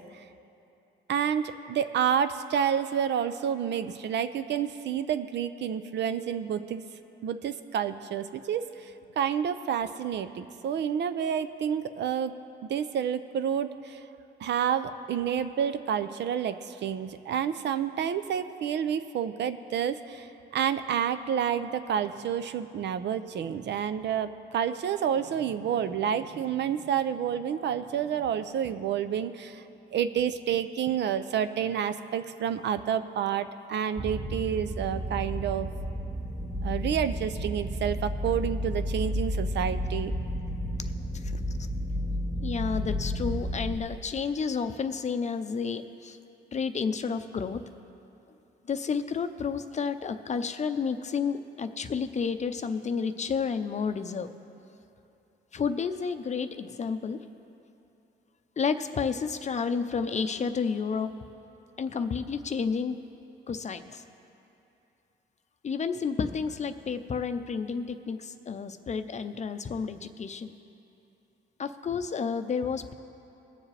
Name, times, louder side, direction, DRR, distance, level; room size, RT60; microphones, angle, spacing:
voice 1, 1.1-6.8 7.2-8.9 9.2-12.3 12.7-14.0 14.4-20.3 20.5-29.6 29.9-35.7 36.6-40.1, right 8 dB, 60° right, 11 dB, 0.5 m, -29 dB
sound 1, 34.0-43.8, equal, 5° right, 0.8 m, -32 dB
voice 2, 42.4-46.2 46.5-47.6 48.7-54.3 55.5-57.2 58.6-61.1 61.8-63.0 63.5-64.0 65.6-70.6 71.6-72.9, left 5 dB, 35° left, 9 dB, 0.6 m, -31 dB
21.5 x 7.2 x 3.3 m, 2.9 s
cardioid pair, 90°, 20 cm